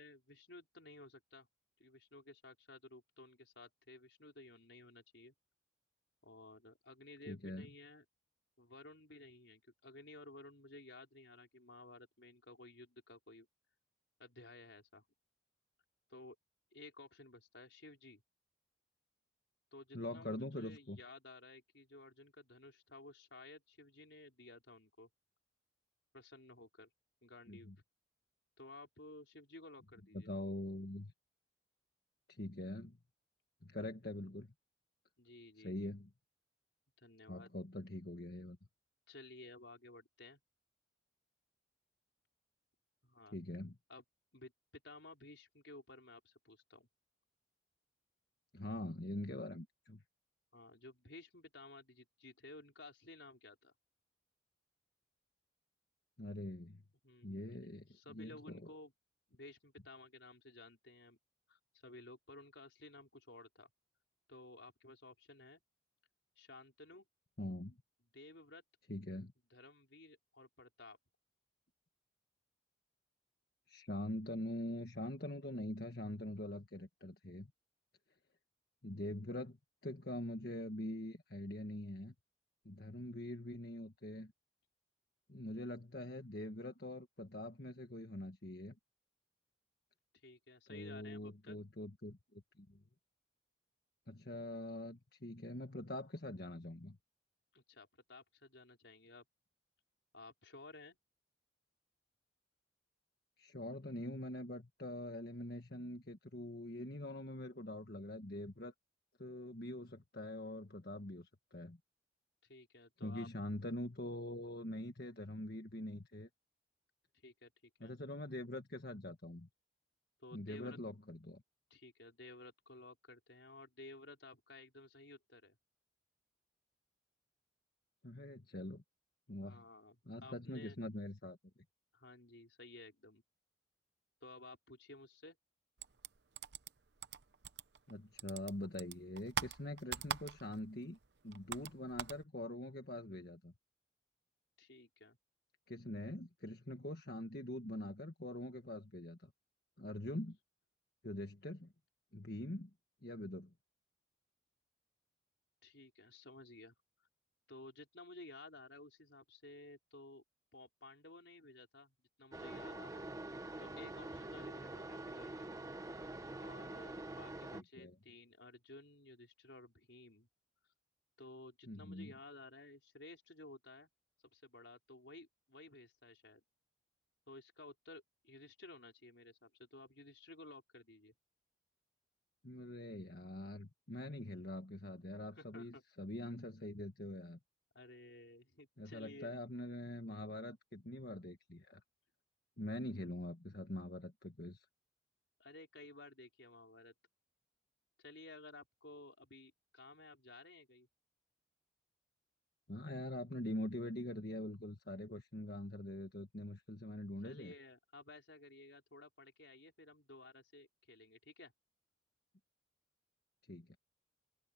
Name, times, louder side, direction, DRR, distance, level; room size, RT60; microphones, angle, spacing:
voice 1, 0.0-1.5 1.8-5.3 6.2-8.0 8.6-13.5 14.2-15.0 16.1-16.4 16.7-18.2 19.7-25.1 26.1-26.9 27.2-27.7 28.6-30.3 35.2-35.9 37.0-37.5 39.1-40.4 43.0-43.4 43.9-44.0 44.3-44.5 44.8-46.9 50.5-53.7 57.0-58.9 59.3-61.2 61.5-63.7 64.3-65.6 66.4-67.1 68.1-68.6 69.5-71.0 90.2-91.6 97.5-99.2 100.1-101.0 112.5-113.3 117.2-117.5 117.8-117.9 120.2-120.8 121.7-125.6 129.4-130.8 131.9-133.2 134.2-135.4 144.6-145.2 155.6-156.7 157.5-160.2 160.5-163.1 163.6-165.5 166.4-170.3 171.2-173.9 174.3-176.4 177.3-181.1 185.4-185.8 187.7-189.3 195.4-196.9 198.0-200.9 207.2-211.5, left 2 dB, 70° left, 4.7 m, -55 dB
voice 2, 7.3-7.7 19.9-21.0 27.5-27.7 30.1-31.1 32.3-33.0 33.6-34.5 35.6-36.1 37.3-38.6 43.3-43.8 48.5-50.0 56.2-56.8 57.2-58.6 67.4-67.8 68.9-69.3 73.7-77.5 78.8-79.6 79.8-82.1 82.6-84.3 85.3-88.8 90.7-92.8 94.1-97.0 103.4-108.7 109.2-111.8 113.0-116.3 117.8-119.5 120.3-121.4 128.0-128.8 129.3-129.6 130.0-131.4 137.9-141.0 141.2-143.5 145.7-149.3 149.8-150.4 151.0-151.7 152.1-152.7 153.0-153.5 167.5-167.9 171.7-172.1 182.4-187.4 188.8-191.8 192.6-194.6 202.7-207.5 213.5-213.8, left 1 dB, 55° left, 1.6 m, -44 dB
sound 1, 135.8-137.9 138.2-140.7 140.9-142.2, right 7 dB, 60° right, 0.9 m, -43 dB
sound 2, 162.3-167.6, right 1 dB, 20° right, 0.9 m, -46 dB
open air
head